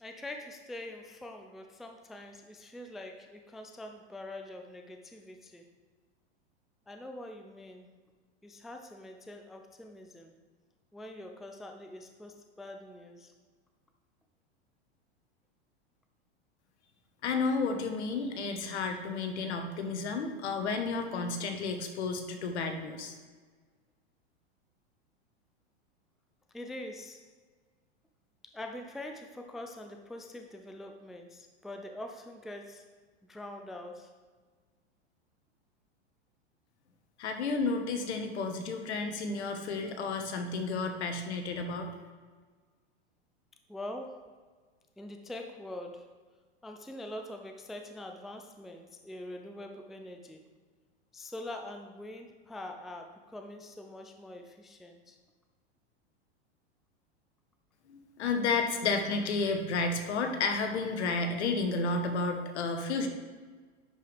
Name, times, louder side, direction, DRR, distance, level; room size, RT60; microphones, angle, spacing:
voice 1, 0.0-5.7 6.9-7.9 8.4-10.3 10.9-13.3 26.5-27.2 28.4-32.8 33.2-34.1 43.7-44.3 45.0-46.1 46.6-50.5 51.1-55.2, left 1 dB, ahead, 4 dB, 0.3 m, -44 dB
voice 2, 17.2-23.1 37.2-41.9 57.9-63.1, left 4 dB, 80° left, 5 dB, 1.2 m, -32 dB
10.5 x 4.9 x 3.3 m, 1.5 s
hypercardioid pair, 110°, 34 cm